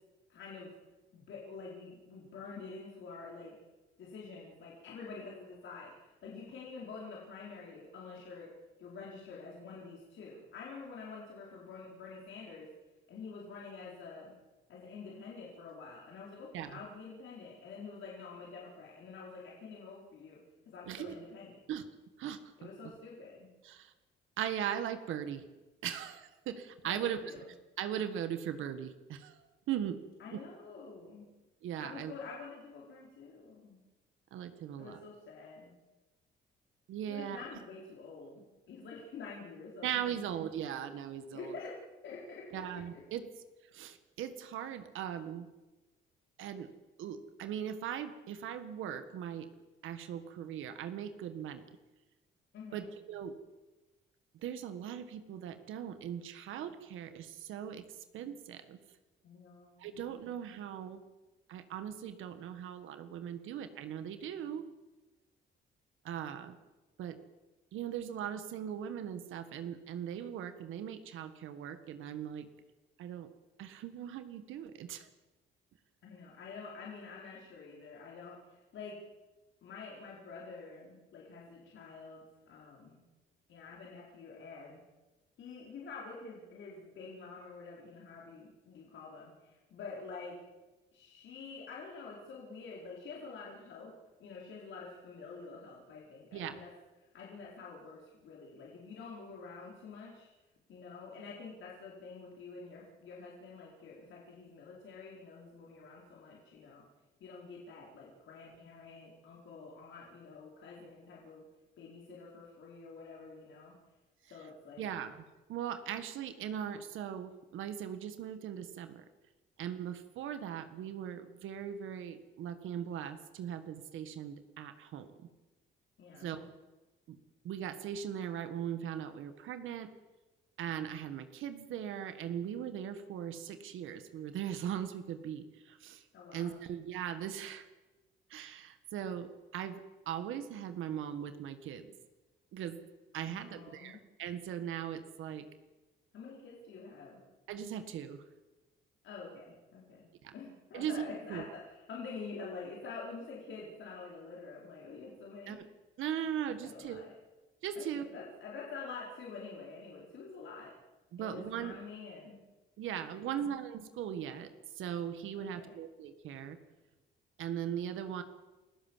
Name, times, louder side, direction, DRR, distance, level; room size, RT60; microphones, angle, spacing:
voice 1, 0.3-0.7 1.1-3.6 4.0-8.5 8.8-12.7 13.1-14.3 14.7-20.4 20.7-21.6 22.6-23.5 26.8-27.4 30.2-31.3 31.8-33.8 34.8-35.7 37.1-40.2 41.3-41.8 42.0-42.6 42.9-43.0 52.5-52.9 59.2-60.0 76.0-79.0 79.6-83.0 83.5-84.8 85.4-90.4 90.9-93.9 94.2-96.7 97.1-100.3 100.7-106.8 107.2-111.4 111.8-113.7 114.3-114.9 126.0-126.4 136.1-136.6 143.2-144.0 146.1-147.2 149.0-155.6 156.6-157.1 157.8-160.7 161.2-162.4 165.4-165.7, left 4 dB, 75° left, -4 dB, 4.8 m, -47 dB
voice 2, 20.9-21.2 21.7-21.9 22.2-22.7 23.6-23.9 24.4-25.5 25.8-27.2 27.8-30.0 30.3-30.4 31.6-32.1 34.3-35.0 36.9-37.4 39.8-41.5 42.5-43.3 43.7-45.5 46.4-46.7 47.0-49.5 49.8-51.6 52.7-53.3 54.4-57.9 58.1-58.8 59.8-61.0 61.5-64.6 66.0-66.5 67.0-67.2 67.7-72.5 73.0-73.3 73.6-75.1 96.3-96.6 114.8-115.2 115.5-119.0 119.6-125.1 126.2-126.5 127.1-127.2 127.4-129.9 130.6-136.0 136.3-137.7 138.3-141.9 142.5-142.8 143.1-145.5 147.5-148.2 150.2-150.3 150.7-151.0 151.3-151.4 155.5-155.7 156.0-157.0 157.6-158.1 161.1-161.8 162.8-166.6 167.4-168.2, right 9 dB, 85° right, 10 dB, 1.7 m, -39 dB
28.0 x 15.5 x 7.4 m, 1.1 s
cardioid pair, 90°, 20 cm